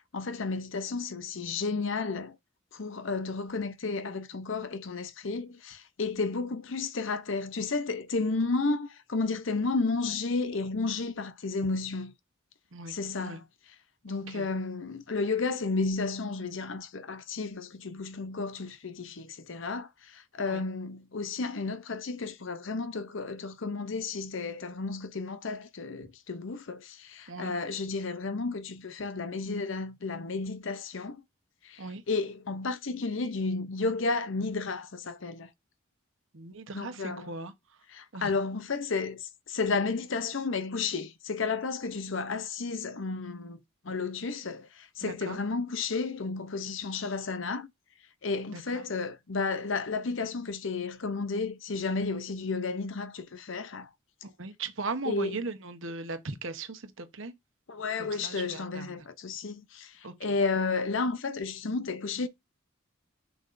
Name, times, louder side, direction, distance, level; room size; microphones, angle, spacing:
voice 1, 0.1-2.4 2.7-12.1 12.9-13.4 14.0-31.2 31.6-35.5 36.7-37.3 37.9-43.6 43.8-47.7 48.2-53.9 55.1-55.4 57.7-62.3, left 4 dB, 65° left, 0.7 m, -32 dB
voice 2, 12.7-13.4 14.1-14.5 20.4-20.6 27.3-27.5 31.8-32.0 36.3-37.5 38.1-38.3 45.0-45.4 48.5-48.8 54.2-57.3 58.0-59.0 60.0-60.1, right 3 dB, 70° right, 1.1 m, -38 dB
6.7 x 6.2 x 2.6 m
head